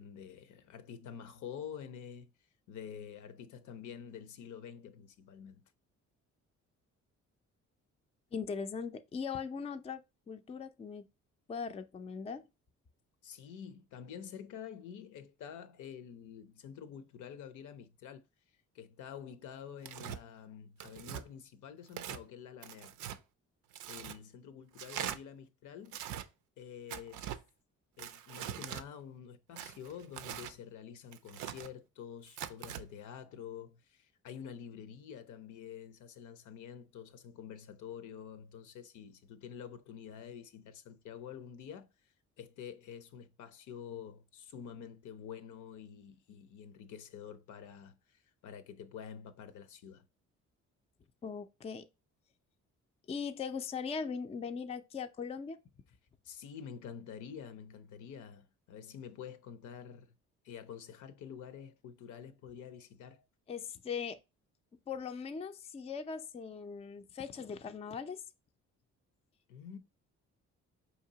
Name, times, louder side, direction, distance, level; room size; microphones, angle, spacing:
voice 1, 0.0-2.3 2.7-5.6 13.2-18.3 18.7-23.0 23.9-26.0 26.6-27.3 28.0-41.9 42.4-50.0 56.2-60.1 60.4-63.2 69.5-69.8, left 8 dB, 75° left, 0.6 m, -48 dB
voice 2, 8.3-10.0 10.3-11.0 11.5-12.5 51.2-51.9 53.1-55.6 63.5-64.2 64.9-68.2, left 6 dB, 20° left, 0.4 m, -39 dB
Tearing, 19.8-20.2 20.8-21.2 21.9-22.2 22.6-23.2 23.7-24.2 24.8-25.2 25.9-26.3 26.9-27.4 28.0-28.8 29.6-30.5 31.1-31.7 32.3-32.8, right 10 dB, 90° right, 0.5 m, -42 dB
4.6 x 2.9 x 2.7 m
cardioid pair, 90°, 30 cm